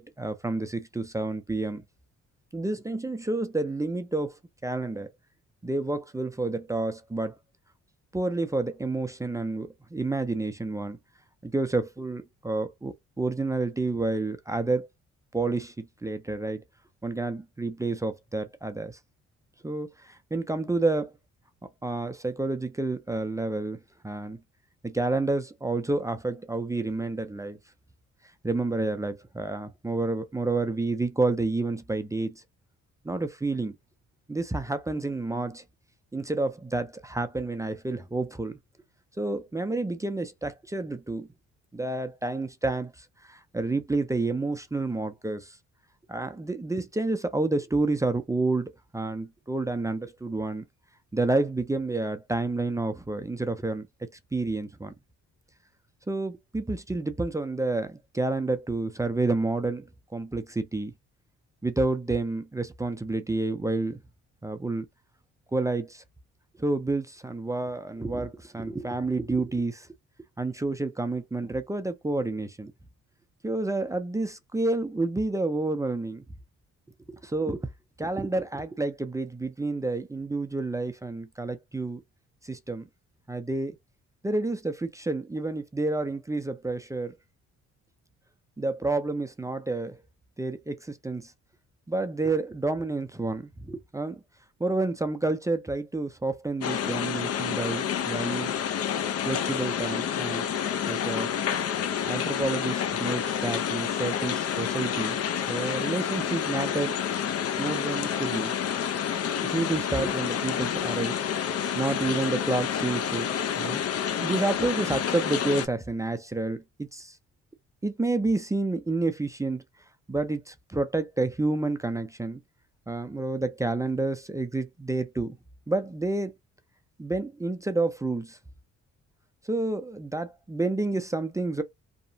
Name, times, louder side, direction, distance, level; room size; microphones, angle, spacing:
voice 1, 0.0-1.8 2.5-4.4 4.6-5.1 5.6-7.4 8.1-11.0 11.4-14.9 15.3-16.6 17.0-19.0 19.6-21.1 21.8-24.4 24.8-27.6 28.4-32.4 33.0-33.7 34.3-35.6 36.1-38.5 39.2-41.3 41.7-45.6 46.1-50.6 51.1-54.9 56.1-60.9 61.6-64.0 64.4-64.9 65.5-66.0 66.6-69.9 70.4-72.7 73.4-76.2 77.1-77.7 78.0-82.0 82.4-82.9 83.3-83.8 84.2-87.1 88.6-90.0 90.4-91.3 91.9-94.2 94.6-98.5 99.3-100.5 100.9-101.3 102.1-105.2 105.5-106.9 107.6-108.5 109.4-111.5 111.7-113.3 113.6-113.8 114.2-117.2 117.8-119.6 120.1-122.4 122.9-125.4 125.7-126.3 127.0-128.4 129.4-131.6, right 2 dB, 10° right, 0.4 m, -29 dB
sound 1, 96.6-115.7, left 8 dB, 55° left, 0.5 m, -29 dB
2.8 x 2.1 x 2.6 m
cardioid pair, 90°, 30 cm